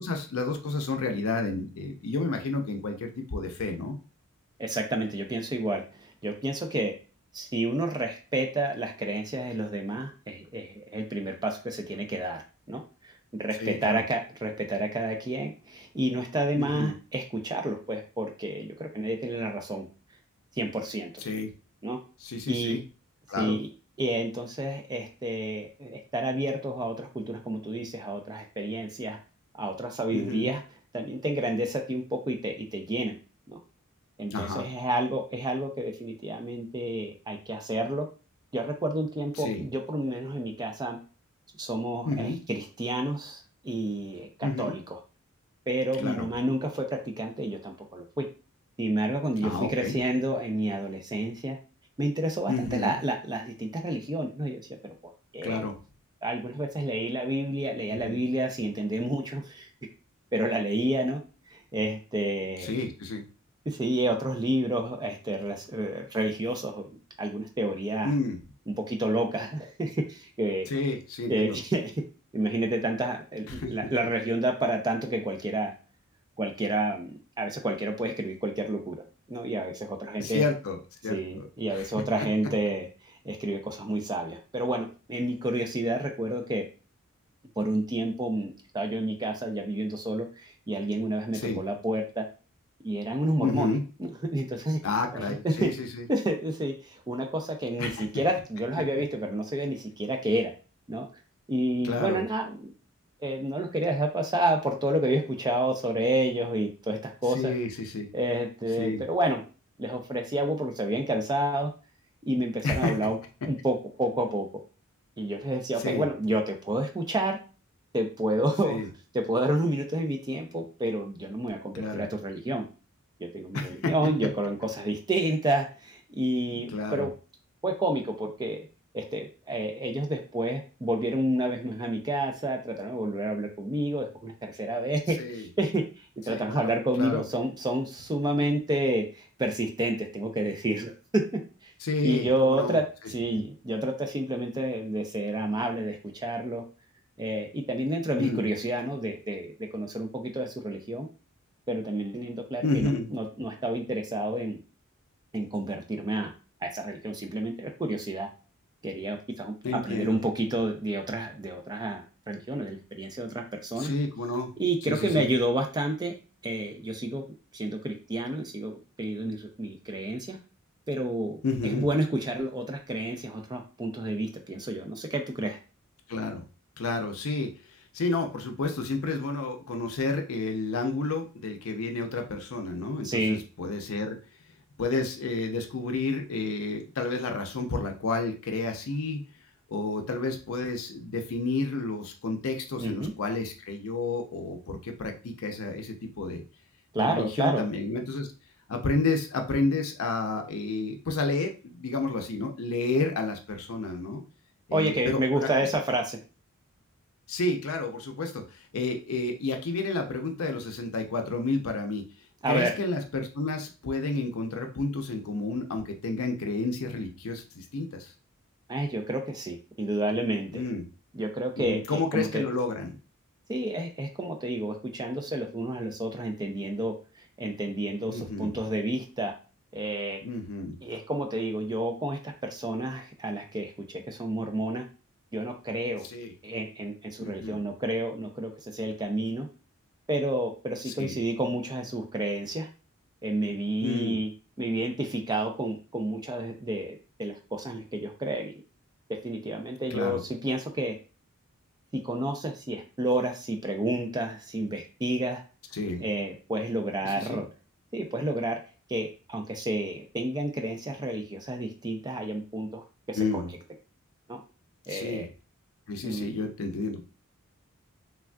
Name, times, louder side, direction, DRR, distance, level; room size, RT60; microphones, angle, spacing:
voice 1, 0.0-4.0 13.6-14.0 16.6-16.9 21.2-21.5 22.2-22.8 23.3-23.6 30.1-30.5 34.3-34.7 39.4-39.6 42.0-42.4 44.4-44.7 46.0-46.3 49.4-50.0 52.5-53.0 55.4-55.7 58.0-58.2 62.6-63.2 68.0-68.4 70.7-71.6 73.5-73.7 80.2-81.9 82.2-82.3 91.3-91.6 93.4-93.8 94.8-96.1 97.8-98.0 101.8-102.2 107.3-108.1 108.8-109.0 112.6-112.9 115.8-116.0 118.7-118.9 121.7-122.1 123.5-123.9 126.7-127.1 135.2-135.5 136.3-137.2 141.8-142.8 148.2-148.5 152.6-153.1 159.6-160.2 163.8-164.6 164.9-165.3 171.4-171.9 176.1-176.4 176.8-184.2 184.8-189.2 189.7-196.4 196.9-198.3 198.7-204.2 204.7-205.5 207.3-212.0 212.5-218.1 220.5-220.8 221.6-223.0 228.1-228.5 230.2-230.8 236.1-236.3 237.2-237.6 240.8-241.2 243.8-244.2 249.9-250.2 255.7-256.0 257.0-257.4 263.2-263.5 264.9-265.3 265.9-267.0, left 3 dB, 80° left, 5 dB, 0.5 m, -30 dB
voice 2, 4.6-6.9 7.3-12.4 12.7-19.9 20.6-21.1 21.8-22.0 22.5-22.8 23.4-23.7 24.0-29.2 29.6-30.6 30.9-33.1 33.5-33.6 34.2-38.1 38.5-41.0 41.6-44.8 45.7-48.3 48.8-51.6 52.0-54.6 55.3-55.6 56.2-59.7 60.3-61.2 61.5-62.7 63.7-66.8 67.2-68.1 68.7-70.7 71.3-71.8 72.3-75.7 76.4-79.0 79.3-80.4 81.1-86.7 87.6-92.2 92.8-93.7 94.0-94.8 95.1-95.7 96.1-100.5 100.9-101.1 101.5-102.7 103.2-107.5 108.1-109.4 109.8-111.7 112.2-113.2 113.4-114.5 115.2-117.4 117.9-118.8 119.1-122.6 123.2-127.1 127.6-128.7 128.9-135.8 136.3-141.2 141.6-141.7 142.0-142.8 143.1-146.6 147.2-151.1 151.7-154.6 155.3-156.3 156.6-158.3 158.8-159.5 159.8-163.9 164.6-166.2 166.4-167.2 167.5-170.4 170.9-175.6 183.0-183.4 192.8-193.1 196.9-197.6 204.7-206.2 212.4-212.7 218.7-220.6 221.1-222.4 223.5-226.9 227.4-229.3 229.7-230.2 230.8-234.8 235.3-236.1 236.4-239.5 240.1-242.7 243.2-244.3 244.6-248.5 249.2-250.9 251.9-255.4 256.0-257.5 257.9-258.6 258.9-263.6 264.3-264.4 264.9-265.3 266.0-266.4, right 1 dB, 20° right, 4 dB, 0.4 m, -30 dB
3.3 x 2.4 x 2.2 m, 0.34 s
head